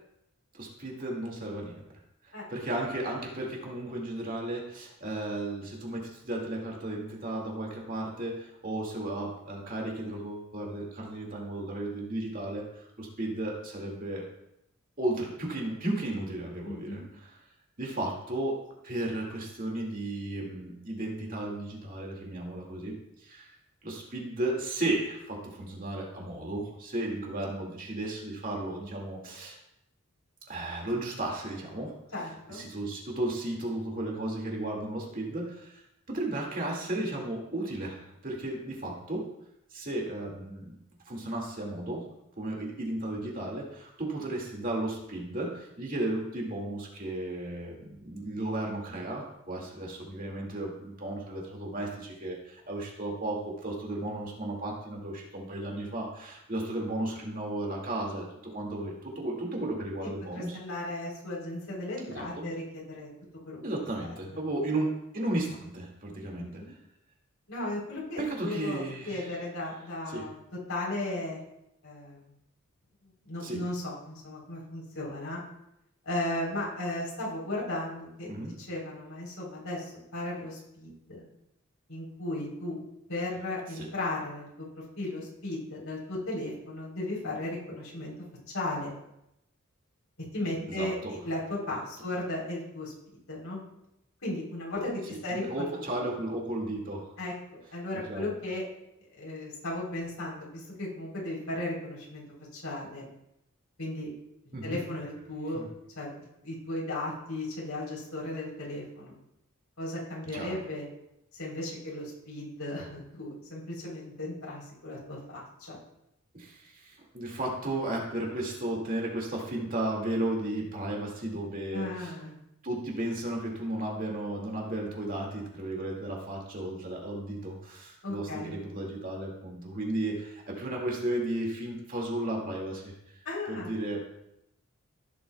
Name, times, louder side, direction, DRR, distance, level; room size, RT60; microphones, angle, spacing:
voice 1, 0.5-1.9 2.2-14.2 15.0-17.4 17.8-23.5 23.8-29.6 30.5-31.9 32.5-35.8 36.1-39.3 39.7-40.7 41.1-42.0 42.4-60.6 62.1-62.5 63.6-66.6 68.2-69.3 70.1-70.3 73.4-73.6 78.2-78.5 83.7-83.9 90.7-91.1 95.3-97.1 98.1-98.3 104.5-104.8 105.6-105.7 110.3-110.5 116.3-122.1 122.6-132.9 133.5-134.0, right 1 dB, 40° right, -1 dB, 2.1 m, -34 dB
voice 2, 16.6-17.0 32.1-32.6 60.0-63.1 63.5-63.6 64.1-64.4 66.4-66.7 67.5-70.4 70.7-71.4 71.8-72.3 73.2-75.4 76.0-78.3 78.6-81.2 81.9-82.8 83.1-84.7 85.0-88.1 88.5-88.9 90.3-93.6 94.2-95.7 97.2-97.3 97.7-98.6 99.1-103.1 103.8-104.1 104.6-105.6 106.0-106.1 106.4-109.2 109.8-110.9 111.3-115.8 121.7-122.4 128.0-128.5 133.2-133.7, left 1 dB, 90° left, -4 dB, 3.8 m, -36 dB
15.5 x 7.9 x 2.3 m, 0.81 s
head